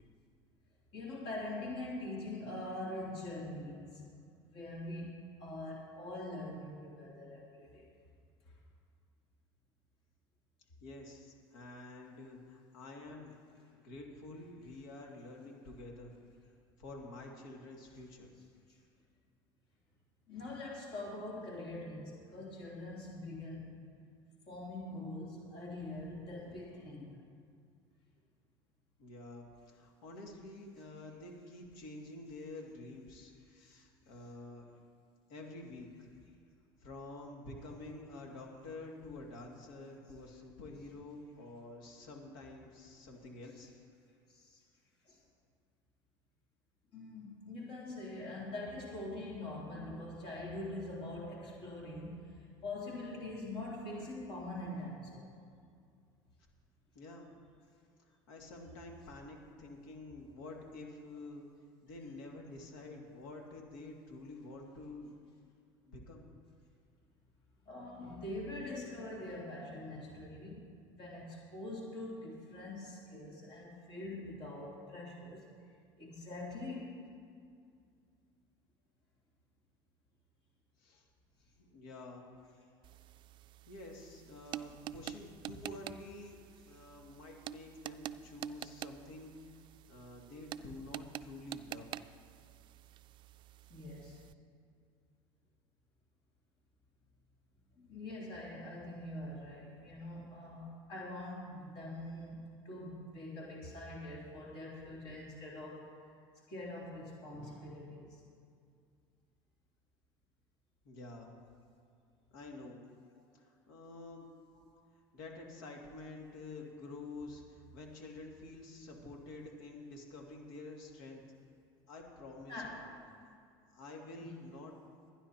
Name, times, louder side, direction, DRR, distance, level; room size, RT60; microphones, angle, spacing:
voice 1, 0.9-4.1 4.4-7.9 20.3-23.8 24.5-27.1 44.3-44.6 45.1-45.2 46.9-52.3 52.6-55.3 67.6-75.5 76.0-77.0 93.7-94.2 97.8-105.9 106.5-108.2 122.5-122.7 124.2-124.3, left 1 dB, 55° left, -5 dB, 3.1 m, -44 dB
voice 2, 10.8-13.4 13.7-16.1 16.8-18.3 25.9-26.1 29.0-34.7 35.3-36.1 36.8-43.7 56.9-57.3 58.0-61.5 61.8-65.2 65.9-66.3 80.8-81.1 81.6-82.3 83.7-86.4 86.6-89.6 89.9-91.9 99.9-100.0 110.8-111.3 112.3-112.8 113.3-114.3 115.1-121.2 121.9-122.9 123.2-123.3 123.7-124.7, left 2 dB, 90° left, 0 dB, 2.3 m, -49 dB
sound 1, 82.8-94.3, right 12 dB, 45° right, 0.4 m, -48 dB
24.0 x 10.0 x 2.9 m, 2.3 s
supercardioid pair, 110°, 11 cm